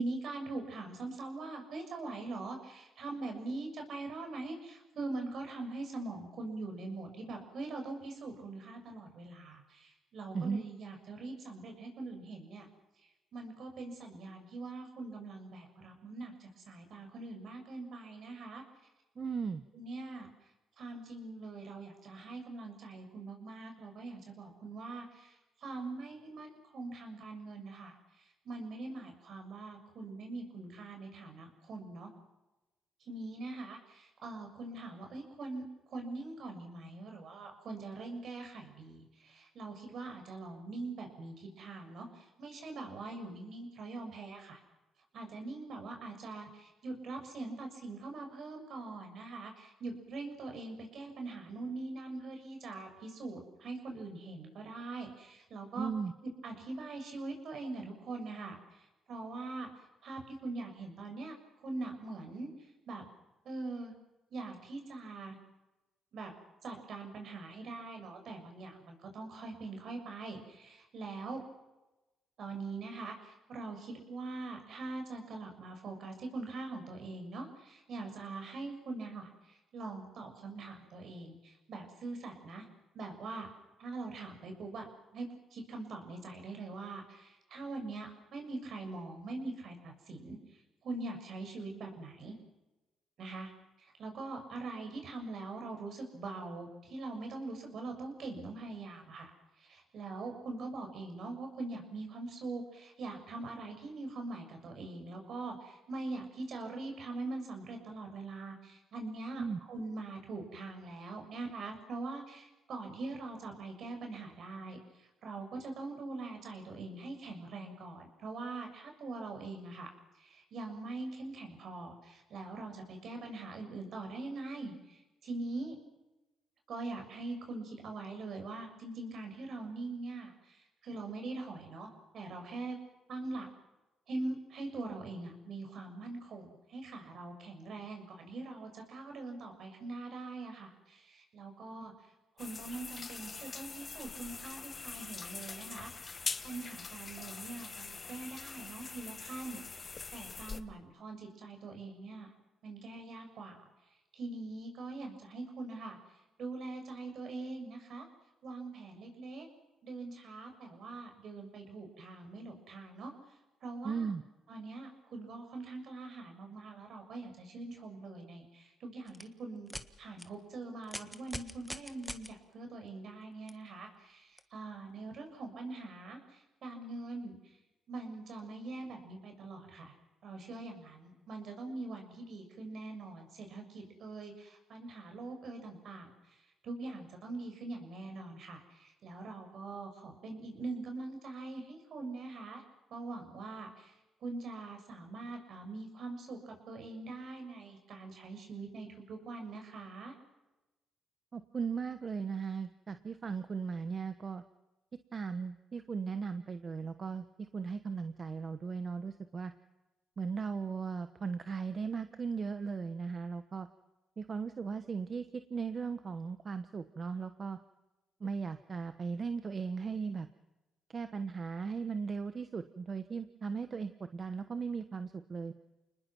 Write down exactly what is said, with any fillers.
ทีนี้การถูกถามซ้ำๆว่า "เฮ้ย จะไหวเหรอ? ทำแบบนี้จะไปรอดไหม?" คือมันก็ทำให้สมองคุณอยู่ในโหมดที่แบบ เฮ้ย เราต้องพิสูจน์คุณค่าตลอดเวลา เราก็เลอือฮึ ยอยากจะรีบสำเร็จให้คนอื่นเห็นเนี่ย มันก็เป็นสัญญาณที่ว่า คุณกำลังแบกรับน้ำหนักจากสายตาคนอื่นมากเกินไปนะคะ อืม เนี่ย ความจริงเลยเราอยากจะให้กำลังใจคุณมาก ๆ เราก็อยากจะบอกคุณว่า ความไม่มั่นคงทางการเงินน่ะค่ะ มันไม่ได้หมายความว่า คุณไม่มีคุณค่าในฐานะคนเนาะ ทีนี้นะคะ เอ่อ คุณถามว่า "เฮ้ย ควร ควรนิ่งก่อนดีไหม? หรือว่าควรจะเร่งแก้ไขดี?" เราคิดว่า อาจจะลองนิ่งแบบมีทิศทางเนาะ ไม่ใช่แบบว่าอยู่นิ่ง ๆ เพราะยอมแพ้อะค่ะ อาจจะนิ่งแบบว่า อาจจะหยุดรับเสียงตัดสินเข้ามาเพิ่มก่อนนะคะ หยุดเร่งตัวเองไปแก้ปัญหานู่นนี่นั่น เพื่อที่จะพิสูจน์ให้คนอื่นเห็นก็ได้ แล้วกอื็ม หยุดอธิบายชีวิตตัวเองกับทุกคนน่ะค่ะ เพราะว่าภาพที่คุณอยากเห็นตอนเนี้ย คุณน่ะเหมือนแบบ เออ อยากที่จะ แบบจัดการปัญหาให้ได้เนาะ แต่บางอย่างมันก็ต้องค่อยเป็นค่อยไป แล้ว ตอนนี้นะคะ เราคิดว่า ถ้าจะกลับมาโฟกัสที่คุณค่าของตัวเองเนาะ อยากจะให้คุณน่ะค่ะ ลองตอบคำถามตัวเองแบบซื่อสัตย์นะ แบบว่าถ้าเราถามไปปุ๊บอะ ให้คิดคำตอบในใจได้เลยว่า "ถ้าวันเนี้ยไม่มีใครมอง ไม่มีใครตัดสิน คุณอยากใช้ชีวิตแบบไหน?" นะคะ แล้วก็อะไรที่ทำแล้วเรารู้สึกเบา ที่เราไม่ต้องรู้สึกว่า เราต้องเก่ง ต้องพยายามอะค่ะ แล้วคุณก็บอกเองเนาะว่า คุณอยากมีความสุข อยากทำอะไรที่มีความหมายกับตัวเอง แล้วก็ไม่อยากที่จะรีบทำให้มันสำเร็จตลอดเวลา อันเนี้ยอืม คุณมาถูกทางแล้วนะคะ เพราะว่าก่อนที่เราจะไปแก้ปัญหาได้ เราก็จะต้องดูแลใจตัวเองให้แข็งแรงก่อน เพราะว่าถ้าตัวเราเองอะค่ะ ยังไม่เข้มแข็งพอ แล้วเราจะไปแก้ปัญหาอื่น ๆ ต่อได้ยังไง? ทีนี้ ก็อยากให้คุณคิดเอาไว้เลยว่า จริง ๆ การที่เรานิ่งเนี่ย คือเราไม่ได้ถอยเนาะ แต่เราแค่ตั้งหลักให้ ให้ตัวเราเองอะมีความมั่นคง ให้ขาเราแข็งแรง ก่อนที่เราจะก้าวเดินต่อไปข้างหน้าได้อะค่ะ แล้วก็คุณก็ไม่จำเป็นที่จะต้องพิสูจน์คุณค่าให้ใครเห็นเลยนะคะ ปัญหาการเงินเนี่ยมันแก้ได้เนาะทีละขั้น แต่การบั่นทอนจิตใจตัวเองเนี่ยมันแก้ยากกว่า ทีนี้ก็อยากจะให้คุณน่ะค่ะ ดูแลใจตัวเองนะคะ วางแผนเล็ก ๆ เดินช้า แต่ว่าเดินไปถูกทางไม่หลงทางเนาะ เพราะวอื่าม ตอนเนี้ยคุณก็ค่อนข้างกล้าหาญมาก ๆ แล้วเราก็อยากจะชื่นชมเลยในทุกอย่างที่คุณผ่านพบเจอมา แล้วทุกวันนี้คุณก็ยังยืนหยัดเพื่อตัวเองได้เนี่ยนะคะ อ่า ในเรื่องของปัญหาการเงิน มันจะไม่แย่แบบนี้ไปตลอดค่ะ เราเชื่ออย่างงั้น มันจะต้องมีวันที่ดีขึ้นแน่นอน เศรษฐกิจเอย ปัญหาโลกเอยต่าง ๆ ทุกอย่างจะต้องดีขึ้นอย่างแน่นอนค่ะ แล้วเราก็ขอเป็นอีกหนึ่งกำลังใจให้คุณนะคะ ก็หวังว่า คุณจะสามารถ อ่า มีความสุขกับตัวเองได้ในการใช้ชีวิตในทุก ๆ วันนะคะ ขอบคุณมากเลยนะคะ จากที่ฟังคุณมาเนี่ย ก็คิดตามที่คุณแนะนำไปเลย แล้วก็ที่คุณให้กำลังใจเราด้วยเนาะ รู้สึกว่า เหมือนเราอะผ่อนคลายได้มากขึ้นเยอะเลยนะคะ แล้วก็มีความรู้สึกว่า สิ่งที่คิดในเรื่องของความสุขเนาะ แล้วก็ไม่อยากจะไปเร่งตัวเองให้แบบแก้ปัญหาให้มันเร็วที่สุด โดยที่ทำให้ตัวเองกดดัน แล้วก็ไม่มีความสุขเลย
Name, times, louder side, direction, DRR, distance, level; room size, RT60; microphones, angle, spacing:
voice 1, 0.0-12.6 13.3-18.6 19.7-20.3 20.8-32.1 33.0-35.6 35.9-44.6 45.1-55.9 56.2-59.7 60.0-62.5 62.8-63.0 63.4-63.9 64.3-65.4 66.1-66.3 66.6-71.4 72.4-82.6 82.9-83.5 83.8-84.8 85.1-92.4 93.2-93.5 93.8-99.3 99.6-119.9 120.1-125.7 126.7-132.8 133.1-133.5 134.1-141.9 142.3-152.3 152.6-153.6 154.1-156.0 156.4-158.0 158.4-159.5 159.8-163.1 163.6-164.1 164.5-169.7 170.0-177.3 177.9-179.9 180.2-186.4 186.6-192.6 192.9-193.9 194.2-200.1, right 3 dB, 65° right, 4 dB, 6.9 m, -43 dB
voice 2, 19.2-19.6 55.8-56.1 109.4-109.6 163.8-164.2 201.3-204.4 205.1-209.5 210.2-213.7 214.2-217.6 218.2-220.3 220.9-225.5, right 5 dB, 40° right, 10 dB, 1.1 m, -37 dB
sound 1, 142.4-150.6, left 4 dB, 35° left, 1.2 m, -43 dB
sound 2, 169.1-169.2 169.7-169.8 170.2-170.3 170.8-172.3 173.5-173.6 174.4-174.5, equal, ahead, 1.6 m, -42 dB
29.5 x 20.0 x 6.1 m, 1.0 s
cardioid pair, 90°, 0 cm